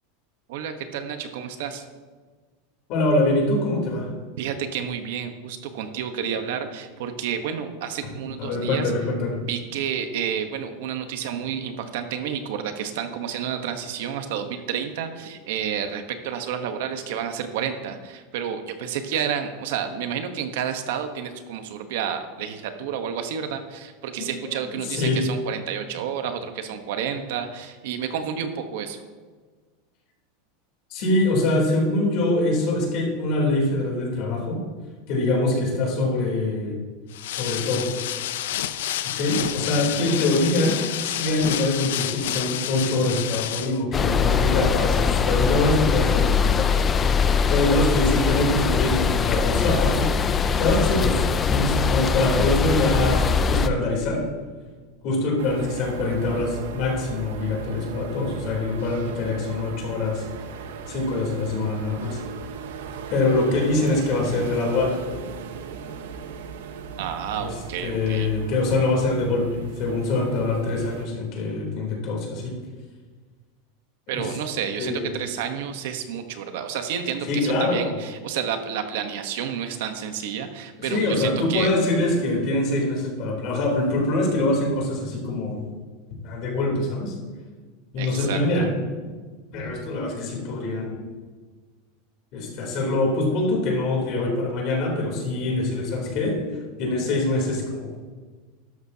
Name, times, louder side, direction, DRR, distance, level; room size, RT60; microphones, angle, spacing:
voice 1, 0.5-1.9 4.4-8.9 9.5-29.0 67.0-68.3 74.1-81.7 88.0-88.4, right 8 dB, 60° right, 7 dB, 1.1 m, -30 dB
voice 2, 2.9-4.1 8.4-9.4 24.9-25.2 30.9-34.6 35.1-36.8 37.3-37.9 39.0-46.5 47.5-54.2 55.0-60.2 60.9-62.2 63.1-65.0 67.8-72.5 74.1-74.3 74.8-75.1 77.3-78.0 80.8-85.6 86.2-87.1 87.9-88.7 89.5-91.1 92.3-96.4 96.8-98.0, left 2 dB, 40° left, 0 dB, 3.3 m, -24 dB
sound 1, 37.1-43.8, left 12 dB, 75° left, 0.6 m, -29 dB
sound 2, 43.9-53.7, left 6 dB, 15° left, 0.4 m, -22 dB
sound 3, 55.4-71.1, right 5 dB, 85° right, 1.1 m, -38 dB
12.5 x 12.5 x 2.8 m, 1.4 s
supercardioid pair, 175°, 0 cm